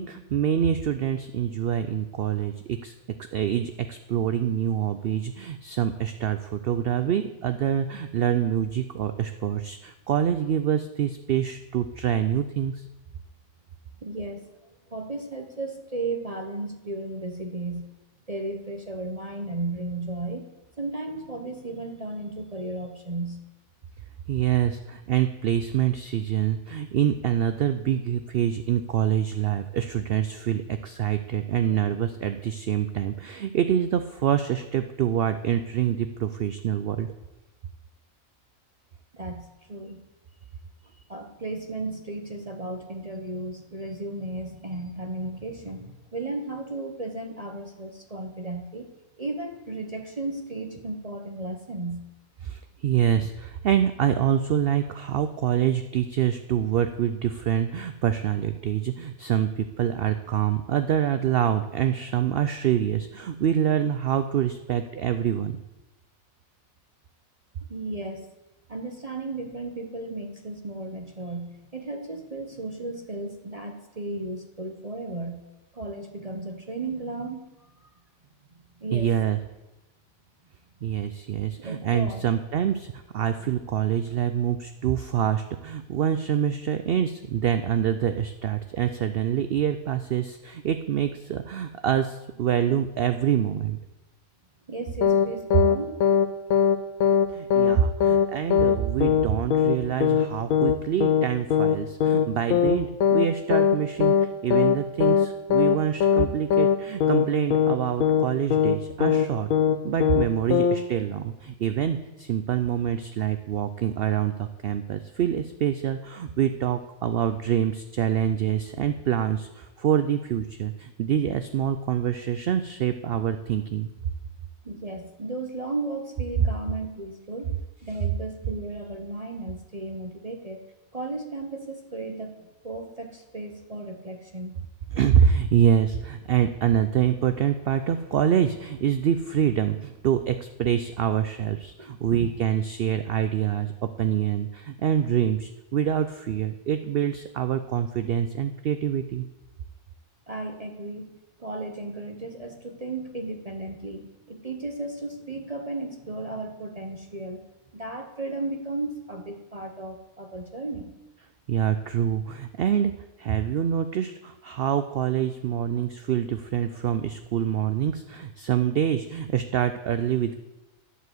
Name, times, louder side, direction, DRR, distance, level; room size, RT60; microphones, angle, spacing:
voice 1, 0.0-2.9 3.3-12.9 24.3-37.1 52.4-65.6 78.9-79.4 80.8-93.8 97.3-109.5 109.8-123.9 134.9-149.3 161.5-162.9 163.2-170.3, right 9 dB, 65° right, 10 dB, 0.6 m, -26 dB
voice 2, 14.0-14.4 14.9-17.9 18.3-20.5 20.8-23.4 31.6-31.8 39.1-40.0 41.1-48.9 49.2-52.0 67.7-68.3 68.7-75.4 75.7-77.9 78.8-79.1 81.6-82.3 94.7-96.0 124.6-130.6 130.9-132.4 132.6-134.6 141.8-142.3 150.3-151.1 151.4-157.5 157.7-160.9, right 2 dB, 30° right, 3 dB, 0.8 m, -34 dB
sound 1, 95.0-95.3 95.5-95.8 96.0-96.3 96.5-96.8 97.0-97.3 97.5-97.8 98.0-98.3 98.5-98.8 99.0-99.3 99.5-99.8 100.0-100.3 100.5-100.8 101.0-101.3 101.5-101.8 102.0-102.3 102.5-102.8 103.0-103.3 103.5-103.8 104.0-104.3 104.5-104.8 105.0-105.3 105.5-105.8 106.0-106.3 106.5-106.8 107.0-107.3 107.5-107.8 108.0-108.3 108.5-108.8 109.0-109.3 109.5-109.8 110.0-110.3 110.5-110.8, left 8 dB, 85° left, 1.2 m, -20 dB
11.0 x 4.8 x 7.8 m, 1.0 s
omnidirectional pair, 1.4 m